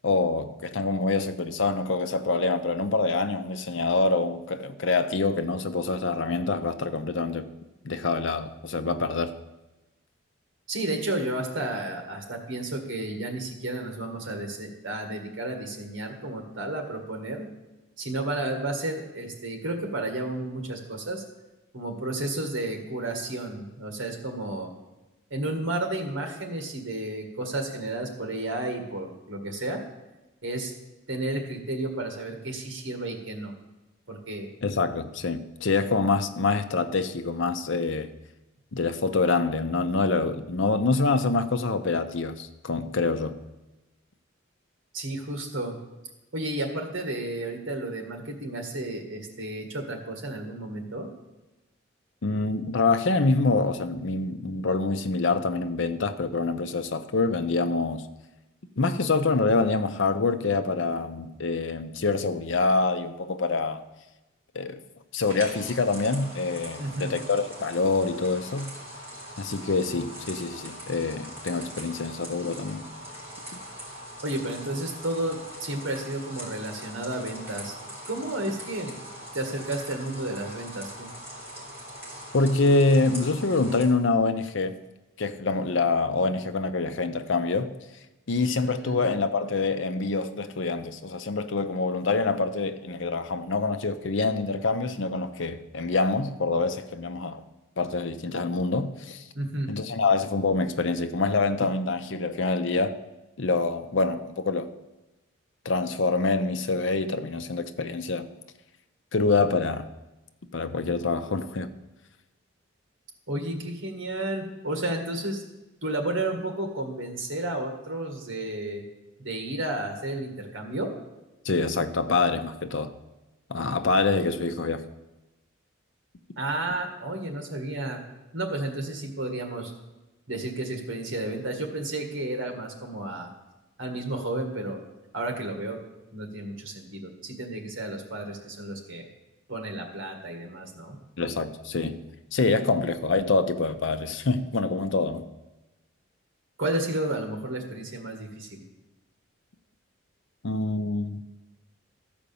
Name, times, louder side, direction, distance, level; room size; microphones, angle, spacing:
voice 1, 0.0-7.5 7.8-9.3 34.6-38.1 38.7-43.4 52.2-58.1 58.8-63.8 64.5-64.8 65.1-68.7 69.4-72.9 73.5-73.6 82.3-84.8 85.2-87.7 88.3-97.4 97.8-99.2 99.7-103.0 103.4-104.7 105.6-108.3 109.1-109.9 110.5-111.7 121.4-122.9 123.5-124.8 141.2-142.0 142.3-145.3 150.4-151.2, left 3 dB, 65° left, 0.7 m, -26 dB
voice 2, 10.7-17.5 18.0-21.2 21.7-24.7 25.3-29.8 30.4-30.7 31.1-33.5 34.1-34.5 44.9-45.8 46.3-51.1 66.8-67.1 74.2-77.8 78.1-78.9 79.3-81.1 88.6-89.0 99.4-99.7 113.3-115.4 115.8-118.8 119.2-120.9 126.4-128.0 128.3-129.7 130.3-133.3 133.8-134.8 135.1-135.8 136.1-139.0 139.5-141.0 146.6-148.6, right 2 dB, 70° right, 1.8 m, -32 dB
tadpoles noisyfiltered, 65.2-83.8, equal, 10° right, 3.3 m, -42 dB
14.0 x 5.1 x 6.9 m
head